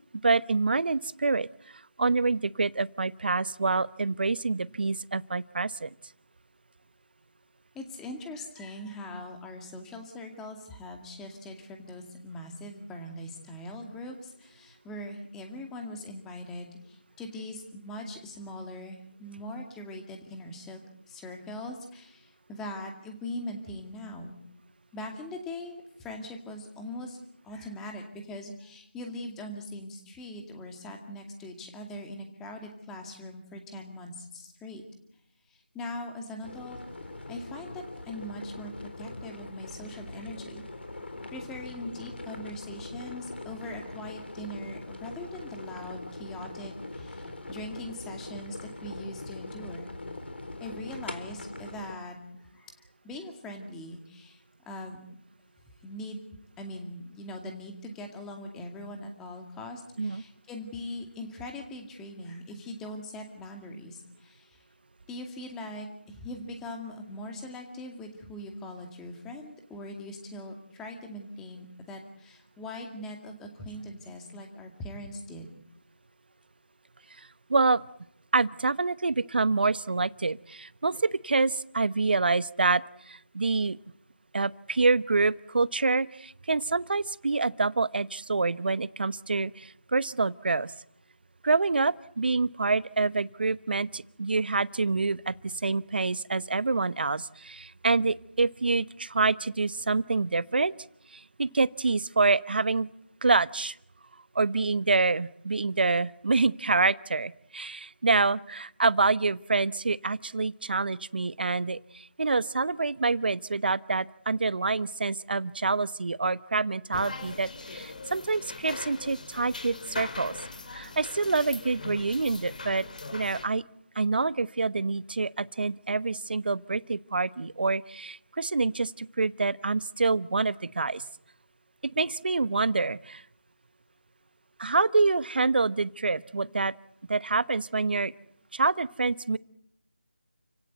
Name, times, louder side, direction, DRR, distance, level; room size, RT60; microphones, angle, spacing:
voice 1, 0.2-1.5 2.0-5.9 60.0-60.2 77.5-77.8 78.3-83.8 84.3-90.7 91.4-100.7 101.1-102.9 103.2-103.7 104.3-120.3 120.7-122.9 123.1-123.6 124.0-131.0 132.0-133.2 134.6-136.7 137.1-138.1 138.5-139.4, right 3 dB, 55° right, 17 dB, 0.9 m, -26 dB
voice 2, 7.7-20.8 21.1-24.4 24.9-27.2 27.4-34.8 35.5-36.8 37.3-40.6 41.3-50.0 50.6-52.2 52.5-55.0 55.8-56.2 56.6-64.6 65.1-75.5, left 1 dB, 5° left, 3 dB, 2.2 m, -41 dB
sound 1, 36.4-51.9, left 2 dB, 70° left, 3.9 m, -42 dB
sound 2, 116.9-123.4, left 3 dB, 45° left, 2.5 m, -40 dB
29.5 x 17.0 x 8.1 m, 0.77 s
figure-of-eight pair, 165°, 6 cm